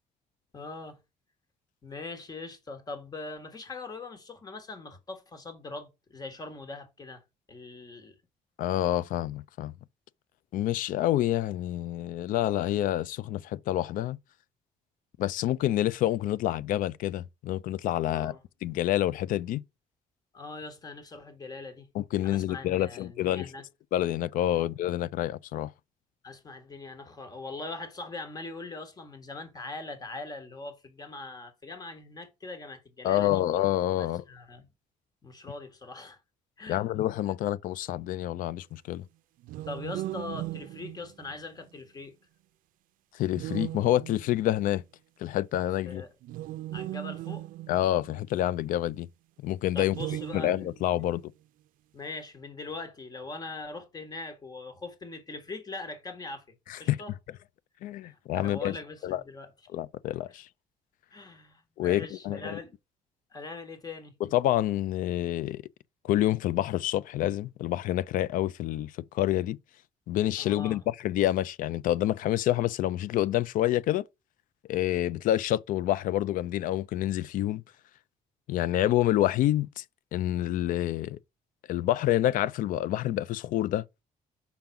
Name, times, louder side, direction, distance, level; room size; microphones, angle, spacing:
voice 1, 0.5-1.0 1.8-7.2 7.5-8.1 18.0-18.4 20.3-21.9 22.2-23.6 24.5-24.7 26.2-33.4 33.9-34.7 35.2-36.2 36.6-36.8 39.7-42.1 45.9-46.1 46.7-47.4 49.7-50.5 51.9-56.5 56.8-57.1 58.0-59.5 61.1-62.7 63.3-64.1 70.4-70.8, left 3 dB, 25° left, 1.4 m, -41 dB
voice 2, 8.6-9.7 10.5-14.2 15.2-18.3 18.6-19.6 21.9-23.5 23.9-25.7 33.0-34.2 36.7-39.1 43.1-44.8 45.2-46.0 47.7-49.1 49.4-50.0 50.3-51.2 56.7-57.0 57.8-58.7 59.0-59.2 59.7-60.5 61.8-62.6 64.3-65.6 66.0-69.6 70.1-74.0 74.7-77.6 78.5-79.8 80.1-81.2 81.7-83.8, left 13 dB, 75° left, 0.4 m, -28 dB
sound 1, 39.4-41.7 43.3-44.5 46.2-48.5 49.9-51.0, right 15 dB, 80° right, 0.4 m, -38 dB
5.7 x 3.8 x 5.8 m
cardioid pair, 130°, 14 cm